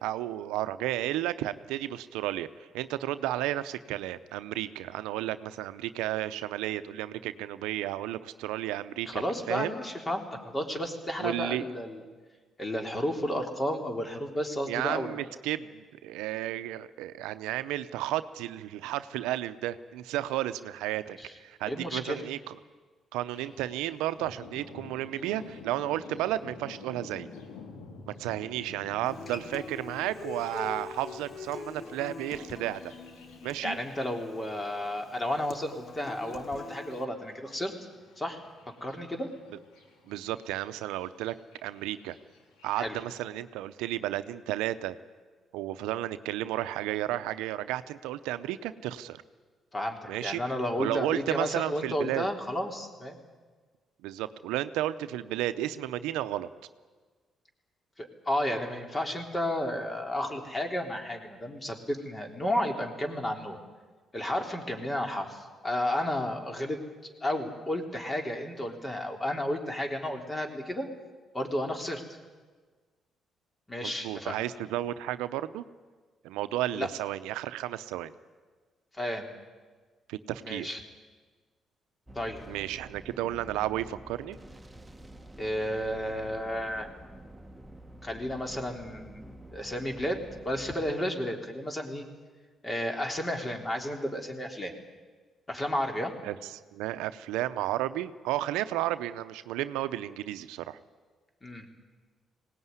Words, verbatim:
او اروح جاي قايل لك هبتدي باستراليا، انت ترد عليا نفس الكلام امريكا، انا اقول لك مثلا امريكا الشماليه تقول لي امريكا الجنوبيه، هقول لك استراليا امريكا، خلاص بقى فاهم؟ ماشي فهمتك، ما تقعدش بس تحرق بقى واللي ال- ال- ال- الحروف والارقام، او الحروف بس يا قصدي بقى عم وال... سكيب، آه، يعني عامل تخطي الحرف الالف ده، انساه خالص من حياتك. ماشي، ايه هديك مثلا المشكله؟ ايه ق- قانونين تانيين برضه عشان ايه تكون ملم بيها. لو انا قلت بلد ما ينفعش تقولها زي، ما تسهينيش يعني، هفضل فاكر معاك وحافظك صم انا في لعب ايه الخداع ده. يعني ماشي. انت لو آه، انا وانا مثلا قلتها او انا قلت حاجه غلط انا كده خسرت، صح؟ فكرني كده. ب- بالظبط، يعني مثلا لو قلت لك امريكا، حلو. عدى مثلا انت قلت لي بلدين ثلاثه وفضلنا نتكلموا رايحه جايه رايحه جايه، رجعت انت قلت امريكا تخسر. فهمتك، ماشي. يعني انا لو قلت ولو قلت امريكا مثلا مثلا في وانت البلاد، قلتها خلاص تمام. بالظبط، ولو انت قلت في البلاد اسم مدينه غلط. ف- اه يعني ما ينفعش انت آه، اخلط حاجه مع حاجه، ما دام مثبتنا النوع يبقى مكمل على النوع، الحرف مكملين على الحرف. آه انا غلطت او قلت حاجه انت قلتها، او انا قلت حاجه انا قلتها قبل كده، برضو انا خسرت. ماشي مظبوط. اتفقنا. عايز تزود حاجه برضو؟ موضوع لا الثواني، اخر خمس ثواني فاهم. في التفكير. ماشي طيب. ماشي، احنا كده قلنا نلعبه ايه، فكرني. آه خلينا مثلا اسامي بلاد، بس بلاش بلاش بلاد، خلينا مثلا ايه، آه اسامي افلام، عايزين نبدا باسامي افلام، افلام عربي ها. اسماء افلام عربي، اه خلينا في العربي، انا مش ملم قوي بالانجليزي بصراحه. امم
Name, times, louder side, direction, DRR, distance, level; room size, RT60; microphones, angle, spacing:
voice 1, 0.0-2.5 2.7-9.7 11.2-11.6 14.7-22.6 23.1-27.3 28.1-32.9 33.4-33.8 40.1-41.3 41.6-42.2 42.6-45.0 45.5-49.2 50.1-50.4 50.8-52.3 54.0-56.5 73.8-75.6 76.2-78.1 80.1-80.7 82.5-84.4 96.2-100.8, right 14 dB, 90° right, 12 dB, 0.7 m, -33 dB
voice 2, 9.1-10.3 10.5-12.0 12.6-15.2 21.2-21.3 21.6-22.2 33.6-37.7 38.2-38.4 38.8-39.3 42.8-43.0 49.7-53.2 58.0-63.6 64.1-66.8 67.2-70.9 71.3-72.0 73.7-74.4 76.7-76.9 79.0-79.3 80.4-80.8 82.1-82.4 85.4-86.9 88.0-92.0 92.6-94.7 95.5-96.1 101.4-101.7, left 1 dB, 25° left, 4 dB, 3.7 m, -32 dB
Thunder, 23.3-42.9, left 4 dB, 85° left, 2.7 m, -51 dB
Human voice / Acoustic guitar, 29.0-37.1, left 4 dB, 50° left, 1.0 m, -43 dB
sound 1, 82.1-90.9, right 1 dB, 5° right, 1.7 m, -49 dB
19.5 x 18.0 x 9.7 m, 1.4 s
supercardioid pair, 65°, 0 cm